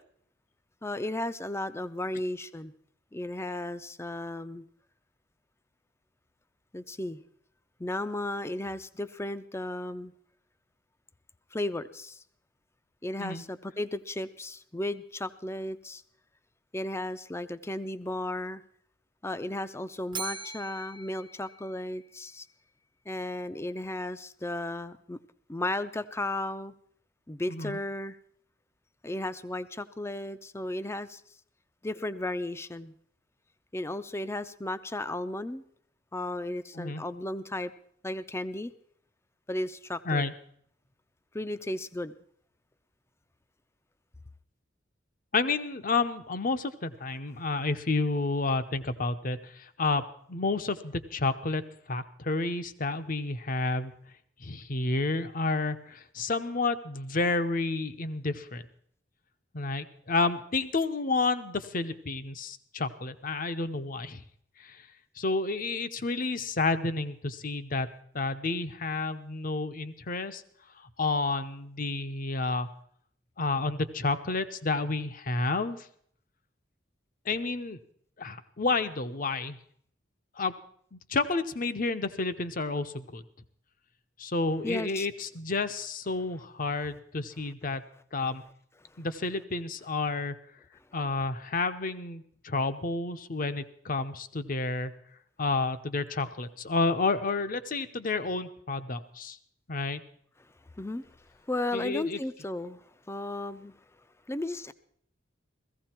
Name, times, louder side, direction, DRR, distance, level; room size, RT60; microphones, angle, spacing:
voice 1, 0.8-2.7 3.1-4.6 6.7-7.2 7.8-10.1 11.5-12.2 13.0-16.0 16.7-18.6 19.2-22.5 23.1-25.2 25.5-26.7 27.3-28.2 29.0-31.2 31.8-32.9 33.7-35.6 36.1-37.7 38.0-38.7 39.5-40.3 41.3-42.1 84.6-85.1 100.8-101.1 101.5-103.7 104.3-104.7, left 1 dB, 15° left, 13 dB, 0.5 m, -34 dB
Bell, 20.1-22.3, right 4 dB, 25° right, 0.7 m, -41 dB
voice 2, 27.5-27.8 36.7-37.0 40.1-40.3 45.3-50.0 50.3-51.6 51.9-53.9 54.4-58.6 59.5-64.2 64.6-64.8 65.2-67.9 68.1-70.4 71.0-72.7 73.4-75.9 77.3-77.8 78.2-79.6 80.4-80.5 80.9-83.2 84.2-87.8 88.1-88.4 89.0-90.4 90.9-94.9 95.4-99.4 99.7-100.0 101.7-102.2, left 3 dB, 45° left, 11 dB, 0.8 m, -30 dB
16.0 x 15.5 x 4.5 m, 0.64 s
head